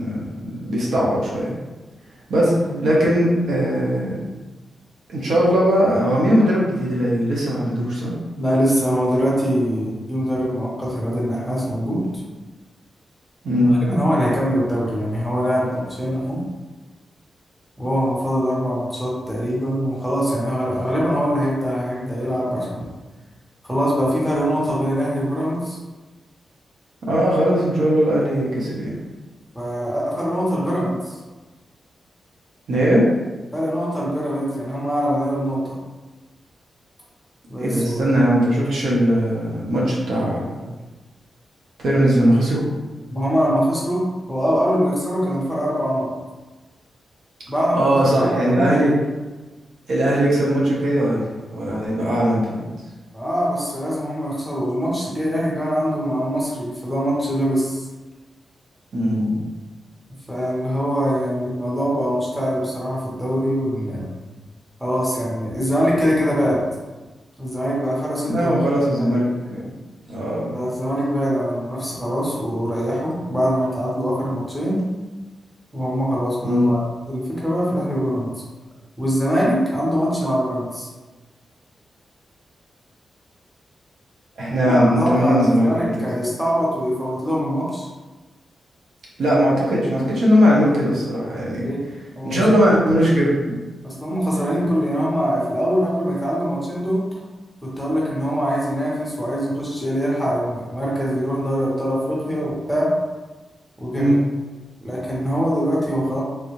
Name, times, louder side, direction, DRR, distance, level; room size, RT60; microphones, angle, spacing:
voice 1, 0.0-1.6 2.3-2.5 2.8-4.2 5.1-8.1 13.4-13.7 27.1-29.0 32.7-33.1 37.6-40.7 41.8-42.7 47.7-48.9 49.9-51.2 51.5-52.7 58.9-59.5 68.3-69.7 70.1-70.7 76.4-76.8 84.4-86.0 89.2-91.7 92.2-93.6 104.0-104.2, equal, 75° right, -4 dB, 0.8 m, -19 dB
voice 2, 2.4-2.8 8.3-12.0 13.6-16.4 17.8-22.9 23.6-25.8 29.5-31.2 33.5-35.8 37.5-38.0 43.1-44.0 44.3-46.1 47.5-47.8 48.1-48.7 53.1-57.8 60.3-64.1 64.8-66.6 67.4-68.6 69.0-69.1 70.5-74.8 75.7-76.8 77.1-78.3 79.0-80.9 84.5-87.9 91.6-91.8 92.2-92.4 93.8-97.0 97.6-102.9 103.8-104.2 104.8-106.2, equal, ahead, -6 dB, 1.1 m, -23 dB
3.3 x 2.6 x 3.0 m, 1.2 s
wide cardioid pair, 105°, 0 cm